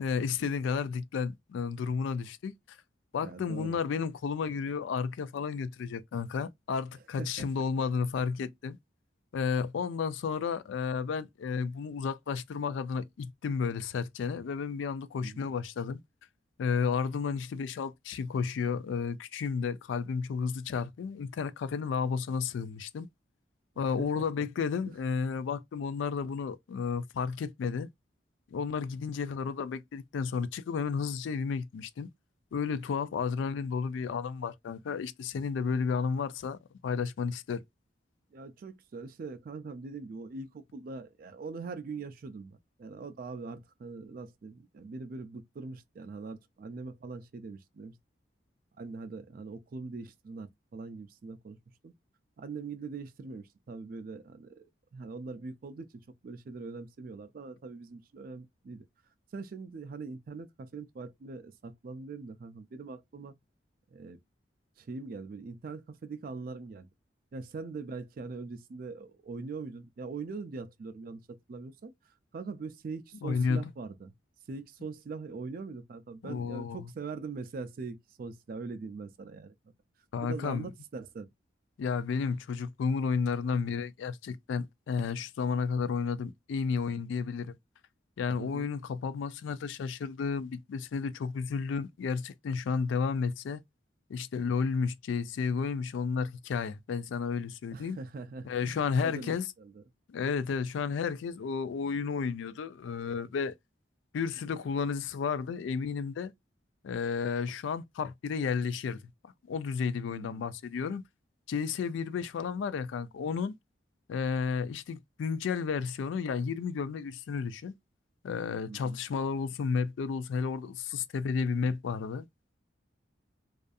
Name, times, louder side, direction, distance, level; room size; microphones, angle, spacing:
voice 1, 0.0-2.8 3.1-8.8 9.3-16.0 16.6-23.1 23.8-27.9 28.5-32.1 32.5-37.6 73.2-73.6 76.2-76.8 80.1-80.7 81.8-87.6 88.2-93.6 94.1-98.0 98.4-99.4 100.1-103.5 104.1-106.3 106.8-109.0 109.5-111.0 111.5-113.5 114.1-117.7 118.2-122.2, left 5 dB, 75° left, 0.3 m, -32 dB
voice 2, 3.2-3.8 7.2-7.5 15.2-15.5 24.0-24.5 24.9-25.0 38.3-47.9 48.8-51.6 51.8-51.9 52.4-54.7 54.9-58.9 59.3-63.3 63.9-64.2 64.8-66.9 67.3-74.1 74.5-79.5 80.2-81.3 88.4-88.7 97.7-99.8 110.1-110.4 118.7-119.0, right 4 dB, 45° right, 0.3 m, -42 dB
2.5 x 2.4 x 2.3 m
head